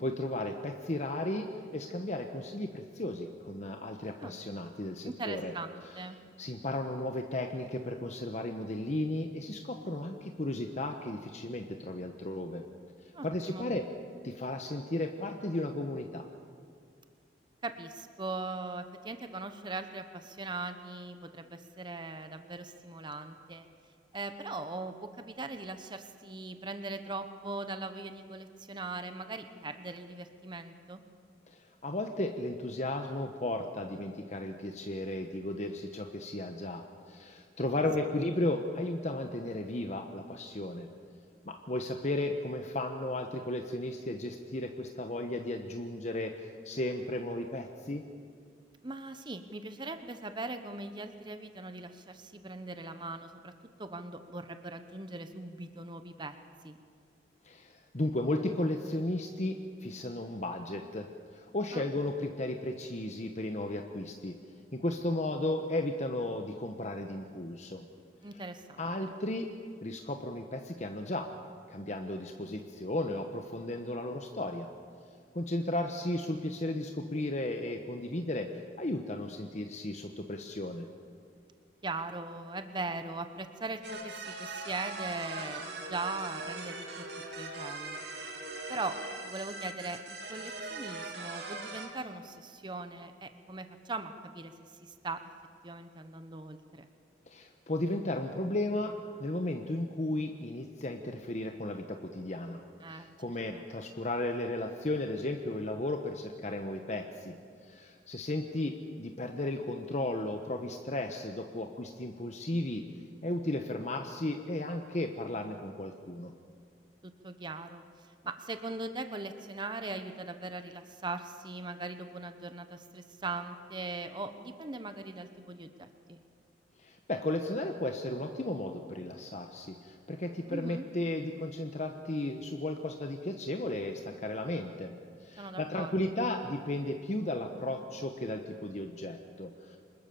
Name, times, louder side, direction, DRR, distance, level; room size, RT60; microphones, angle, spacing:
voice 1, 0.0-5.5 6.4-12.6 13.2-13.9 14.2-16.3 31.5-40.9 41.4-48.0 57.4-61.1 61.3-64.3 64.7-67.8 68.3-68.4 68.8-69.5 69.8-71.3 71.7-74.7 75.3-78.5 78.8-80.8 97.3-102.6 102.9-107.3 107.6-112.8 113.2-116.3 126.8-134.9 135.2-139.8, left 1 dB, 40° left, 5 dB, 1.1 m, -35 dB
voice 2, 5.0-6.2 13.1-13.6 17.6-23.7 24.1-31.0 48.8-53.5 53.8-56.4 56.6-56.8 61.7-61.9 68.2-69.2 81.8-87.0 87.4-88.0 88.7-89.0 89.2-94.5 94.8-95.2 95.6-96.9 102.8-103.1 103.5-103.7 117.0-126.2 130.5-130.8 135.4-135.9, right 3 dB, 25° right, 9 dB, 1.0 m, -40 dB
sound 1, 83.8-91.9, right 2 dB, 75° right, 3.2 m, -41 dB
26.0 x 20.5 x 7.0 m, 2.2 s
head